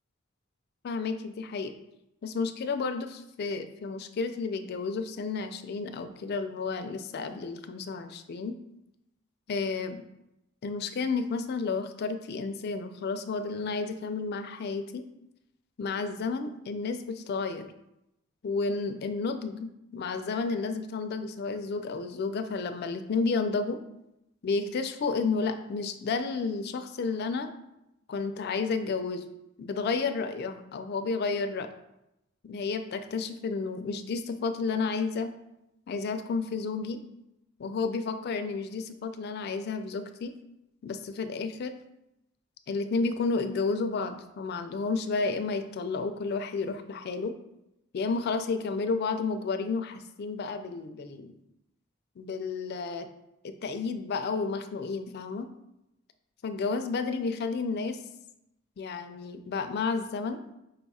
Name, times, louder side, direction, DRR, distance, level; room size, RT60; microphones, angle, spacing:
voice 1, 0.8-1.7 2.2-8.6 9.5-10.0 10.6-15.1 15.8-17.7 18.4-23.8 24.4-27.5 28.1-29.2 29.6-31.7 32.4-35.3 35.9-37.0 37.6-40.3 40.8-41.7 42.7-47.3 47.9-51.4 52.2-53.1 53.4-55.5 56.4-58.0 58.8-60.4, left 4 dB, 55° left, 9 dB, 0.4 m, -31 dB
5.2 x 2.3 x 4.1 m, 0.86 s
head